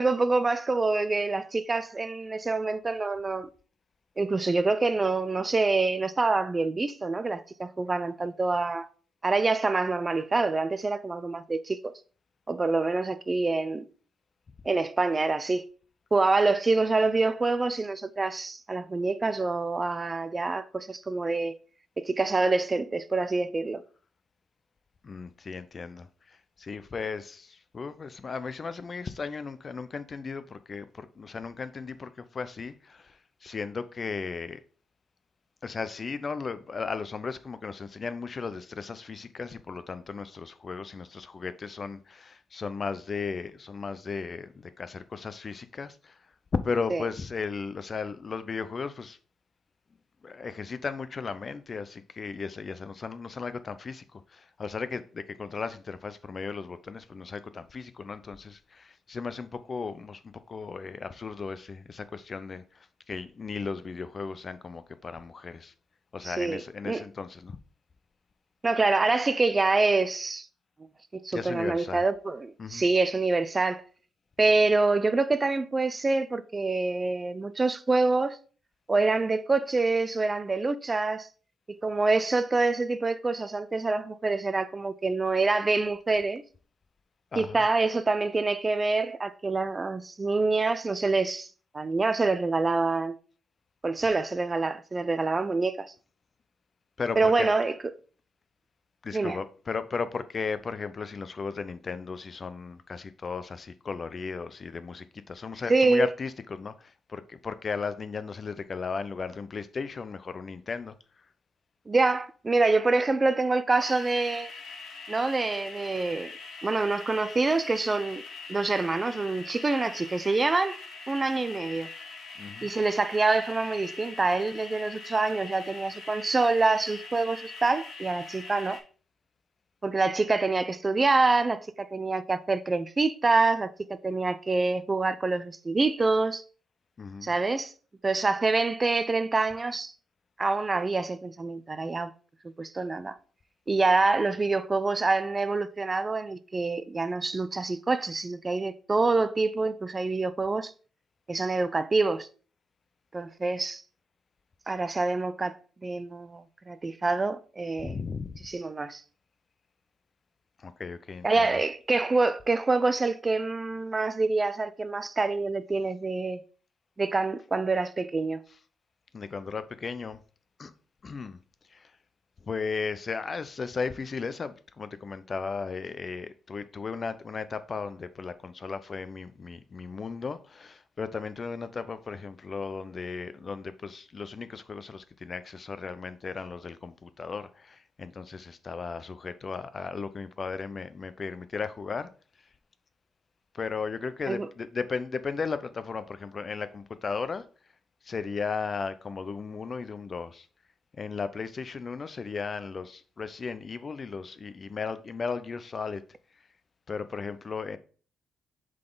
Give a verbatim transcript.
un poco más como que las chicas en ese momento no, no, incluso yo creo que no, no sé, no estaba bien visto, ¿no? Que las chicas jugaran tanto a... Ahora ya está más normalizado, pero antes era como algo más de chicos, o por lo menos aquí en, en España era así. Jugaban los chicos a los videojuegos y nosotras a las muñecas o a ya cosas como de, de chicas adolescentes, por así decirlo. Mm, sí, entiendo. Sí, pues, uh, pues, a mí se me hace muy extraño, nunca, nunca he entendido por qué, por- o sea, nunca entendí por qué fue así, siendo que, o sea, sí, ¿no? Lo- a, a los hombres como que nos enseñan mucho las destrezas físicas y por lo tanto nuestros juegos y nuestros juguetes son, son más de, son más de, de que hacer cosas físicas, pero Sí, pues el, o sea, los videojuegos pues ejercitan mucho la mente, así que ya, sé- ya sé, no son, no son algo tan físico. A pesar de que, de que controlas las interfaces por medio de los botones, pues no es algo tan físico, ¿no? Entonces, sí se me hace un poco, pues, un poco eh, absurdo ese, esa cuestión de que ni los videojuegos sean como que para mujeres. O sea, en ese, sí. en ese Mm, entonces, ¿no? No, claro, ahora sí que ya es Ya es súper universal. normalizado, pues, Ujú. sí, es universal. Pero yo creo que también puede ser porque muchos juegos o eran de coches o eran de luchas, y como eso, todo ese tipo de cosas antes a las mujeres era como que no era de mujeres. Ajá. Quizá eso también tiene que ver a que las niñas no se les, a las niñas no se les regalaban consolas, se les regala- se les regalaban muñecas. Pero Pero porque, bueno, eh, cu- disculpa, dime. pero, pero porque, por ejemplo, si los juegos de Nintendo sí son casi todos así coloridos y de musiquita, son, muy- son muy Sí, artísticos, ¿no? Porque, porque a las niñas no se les regalaba en lugar de un PlayStation, mejor un Nintendo. ya, mira, yo por ejemplo tengo el caso de, ¿no? De, de, bueno, de unos conocidos que son dos hermanos, un chico y una chica, y se llevan un año y medio. Y se les ha criado de forma muy distinta. Él desde los ocho años ya tenía su consola, sus juegos, sus tal, y a la chica no. Porque la chica tenía que estudiar, la chica tenía que hacer trencitas, la chica tenía que jugar con los vestiditos, Ujú. ¿sabes? Entonces hace veinte treinta años aún había ese pensamiento, ahora ya por supuesto nada. Y ya los videojuegos han evolucionado en el que ya no es luchas y coches, sino que hay de todo tipo, incluso hay videojuegos que son educativos. Entonces, ahora se ha democa- democratizado eh, muchísimo más. Ok, ok, Calla, entiendo. eh, ¿Qué, jue- qué juego es el que más dirías, al que más cariño le tienes de, de can- cuando eras pequeño? De cuando era pequeño, pues ah, es- está difícil esa, como te comentaba, eh, eh, tuve, tuve una, una etapa donde pues la consola fue mi, mi, mi mundo, pero también tuve una etapa, por ejemplo, donde, donde pues los únicos juegos a los que tenía acceso realmente eran los del computador, entonces estaba sujeto a, a lo que mi padre me, me permitiera jugar. Pero yo creo que de- El- de- depen- depende de la plataforma. Por ejemplo, en la computadora sería como Doom uno y Doom dos. En la PlayStation uno serían los Resident Evil y los y, y Metal, y Metal Gear Solid. Pero por ejemplo,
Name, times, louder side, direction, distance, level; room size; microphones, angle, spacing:
voice 1, 0.0-3.5 4.2-8.9 9.2-11.8 12.5-13.8 14.7-15.7 16.1-21.6 22.0-23.8 46.9-47.0 66.2-67.0 68.6-70.5 71.1-73.8 74.4-78.4 78.9-81.3 81.7-86.4 87.4-91.5 91.7-93.2 93.8-95.9 97.2-97.7 99.1-99.4 105.7-106.1 111.9-114.5 115.1-116.3 116.6-118.2 118.5-120.8 121.1-121.9 122.6-128.8 129.8-136.4 137.2-137.7 138.0-139.9 140.4-142.1 142.6-143.2 143.7-150.7 151.3-152.3 153.1-153.8 154.7-155.6 155.8-157.9 158.4-159.0 161.2-166.4 167.0-168.4 194.3-194.5, right 3 dB, 25° right, 0.5 m, -26 dB
voice 2, 25.0-34.6 35.6-46.2 46.6-49.2 50.2-65.7 66.1-67.6 71.3-72.0 72.6-72.9 87.3-87.7 97.0-97.5 99.0-110.9 122.4-122.7 137.0-137.3 157.8-158.4 160.6-161.6 168.5-168.6 169.1-170.2 170.6-170.7 171.0-171.4 171.7-171.9 172.4-192.1 193.5-197.5 198.0-200.5 201.0-206.0 206.9-207.8, left 5 dB, 40° left, 0.6 m, -36 dB
sound 1, 113.8-128.8, left 4 dB, 75° left, 2.1 m, -43 dB
7.5 x 4.0 x 3.9 m
cardioid pair, 85°, 0 cm